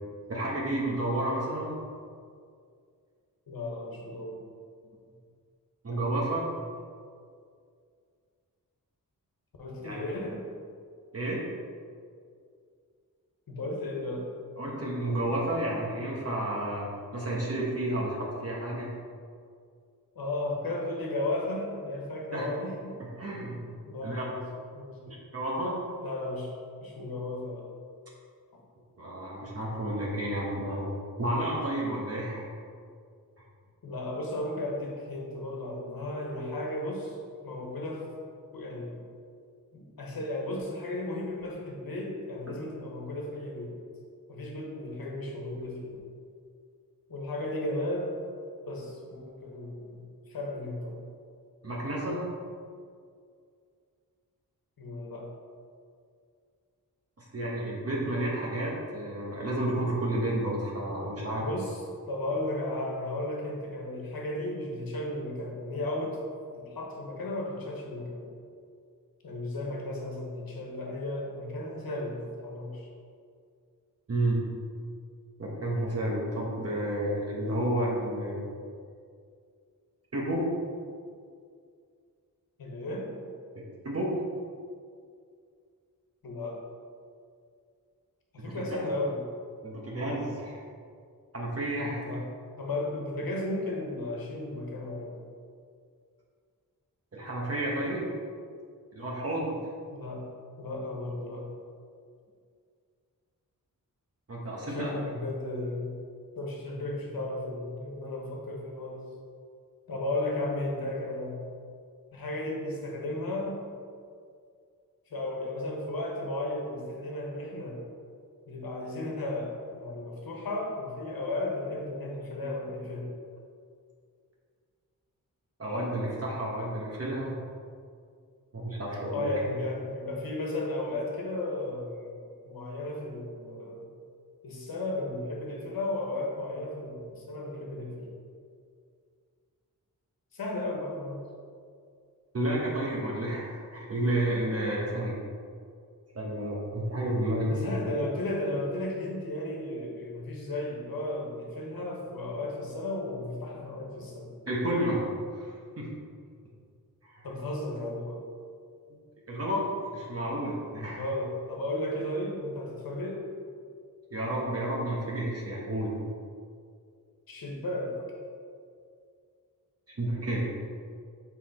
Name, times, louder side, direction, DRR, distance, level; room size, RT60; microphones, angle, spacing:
voice 1, 0.3-1.8 5.8-6.5 9.8-10.0 11.1-11.4 14.6-18.9 22.3-22.5 23.2-23.8 24.0-24.2 25.1-25.8 29.0-30.9 31.2-32.5 42.5-42.6 51.6-52.2 57.2-61.5 74.1-74.4 75.4-78.4 80.1-80.5 83.8-84.1 88.4-88.7 89.6-90.6 91.3-92.2 97.1-98.1 98.9-99.6 104.3-104.9 125.6-127.4 128.5-129.3 142.3-145.2 146.1-147.8 154.5-155.0 155.3-155.9 157.0-157.3 159.3-161.1 164.1-165.9 170.0-170.5, right 1 dB, 45° right, -4 dB, 1.1 m, -31 dB
voice 2, 3.5-4.4 9.6-10.5 13.5-14.3 20.1-23.0 23.8-25.1 26.0-26.5 26.8-27.7 33.8-37.2 37.4-38.1 38.5-39.0 39.7-43.8 44.3-45.9 47.1-48.2 48.7-51.0 54.8-55.3 61.4-61.8 62.1-66.2 66.5-68.2 69.2-72.9 82.6-83.1 86.2-86.6 88.3-89.2 92.0-92.3 92.6-95.1 99.9-100.3 100.6-101.5 104.6-105.9 106.3-109.0 109.9-111.4 112.1-113.7 115.1-117.9 118.5-123.1 129.1-133.9 134.4-138.1 140.3-141.2 147.5-154.3 157.2-158.2 160.9-163.3 167.3-168.0, left 1 dB, 80° left, -1 dB, 1.3 m, -34 dB
5.7 x 4.6 x 4.2 m, 2.2 s
wide cardioid pair, 95°, 35 cm